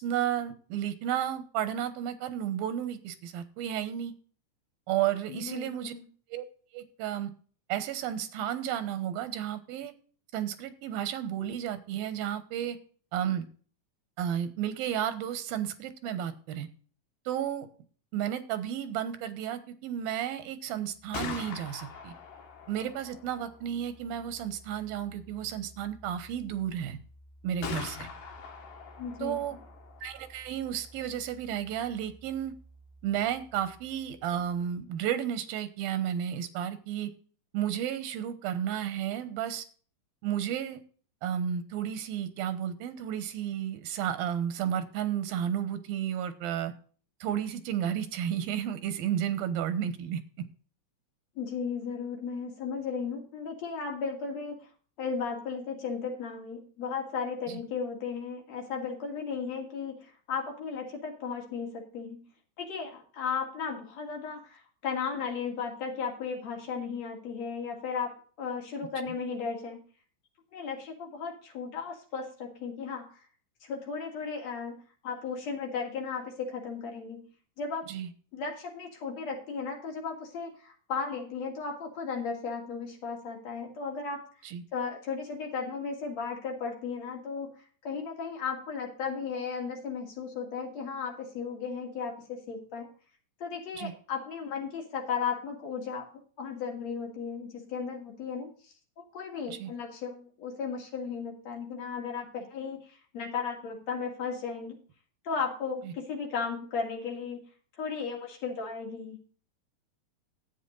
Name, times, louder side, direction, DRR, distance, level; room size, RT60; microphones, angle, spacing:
voice 1, 0.0-4.1 4.9-5.9 6.3-6.4 6.7-7.3 7.7-9.9 10.3-12.8 13.1-13.5 14.2-16.7 17.3-17.7 18.1-22.1 22.7-27.0 27.4-28.1 29.2-29.6 30.0-32.5 33.0-37.1 37.5-39.6 40.2-40.8 41.2-46.7 47.2-50.2 57.5-57.6 77.9-78.1 84.4-84.6 93.8-93.9 99.5-99.7, right 10 dB, 90° right, 12 dB, 2.9 m, -32 dB
voice 2, 5.3-6.0 29.0-29.6 51.4-54.7 55.0-62.2 62.6-68.1 68.4-69.8 70.5-73.2 73.6-77.9 78.3-84.2 84.7-87.5 87.8-92.9 93.4-96.1 96.4-98.5 99.1-104.8 105.2-107.5 107.8-109.2, left 5 dB, 50° left, 0 dB, 3.5 m, -35 dB
Gunshot gunfire, 20.9-34.7, left 5 dB, 75° left, 3.2 m, -45 dB
11.0 x 8.6 x 3.9 m, 0.42 s
omnidirectional pair, 4.1 m